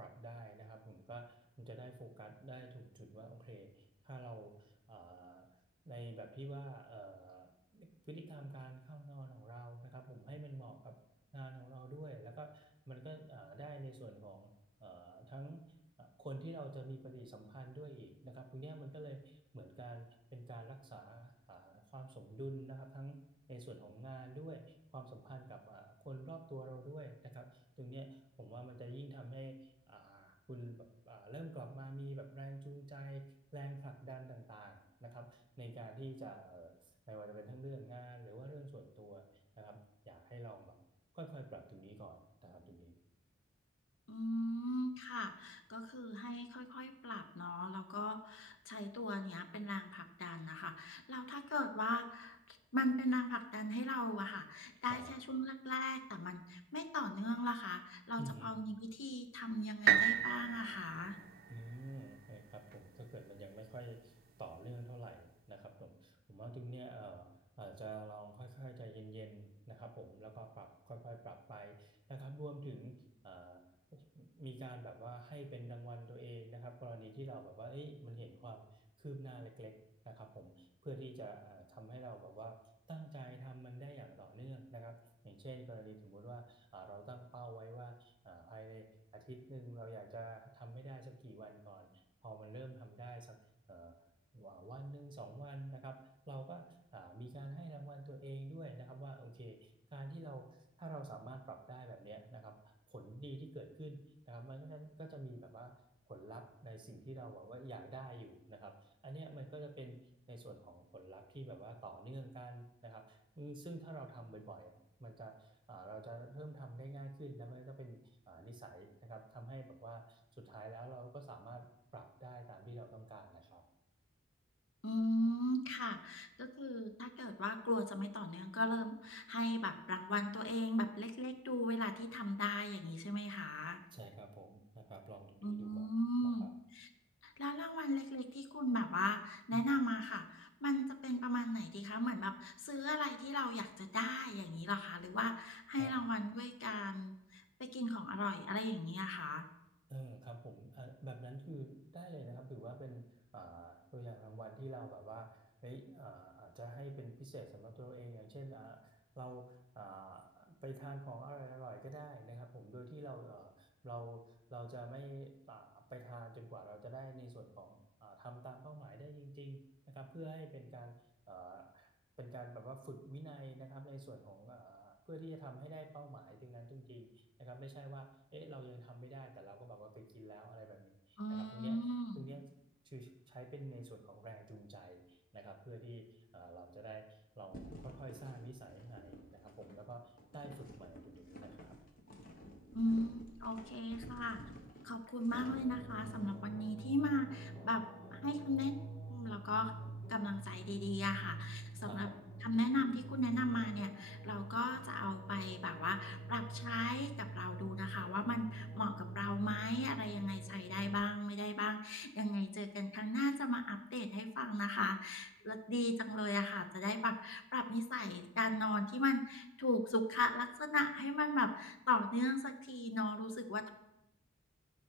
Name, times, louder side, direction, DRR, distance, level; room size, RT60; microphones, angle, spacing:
voice 1, 0.0-5.5 5.8-10.9 11.3-14.5 14.8-15.6 16.0-23.2 23.5-33.2 33.5-36.7 37.1-39.2 39.6-39.8 40.1-40.7 41.1-42.9 54.8-55.1 58.2-58.5 61.5-64.1 64.4-72.9 73.2-73.6 73.9-79.7 80.0-82.6 82.9-84.9 85.2-88.9 89.1-93.4 93.7-93.9 94.3-96.0 96.3-100.5 100.8-104.0 104.3-105.7 106.1-110.0 110.3-118.0 118.3-121.7 121.9-123.6 133.9-135.9 136.2-136.5 139.5-139.6 145.8-145.9 149.9-153.0 153.3-169.6 169.9-170.9 171.3-181.8 182.1-182.4 182.8-191.8 201.8-202.1, right 2 dB, 25° right, 6 dB, 1.1 m, -50 dB
voice 2, 44.1-52.4 52.7-61.2 124.8-133.8 135.4-136.5 136.7-136.9 137.2-149.5 181.2-182.2 192.7-194.4 194.8-197.8 198.1-198.7 199.1-199.7 200.1-202.1 202.4-223.7, left 1 dB, 85° left, 9 dB, 0.9 m, -38 dB
sound 1, 59.9-63.8 64.4-64.5, right 11 dB, 50° right, 0.5 m, -35 dB
sound 2, 187.5-196.4, equal, 45° left, 1.3 m, -53 dB
sound 3, 195.3-210.9, right 3 dB, 15° left, 2.5 m, -47 dB
14.5 x 5.1 x 4.7 m, 0.83 s
head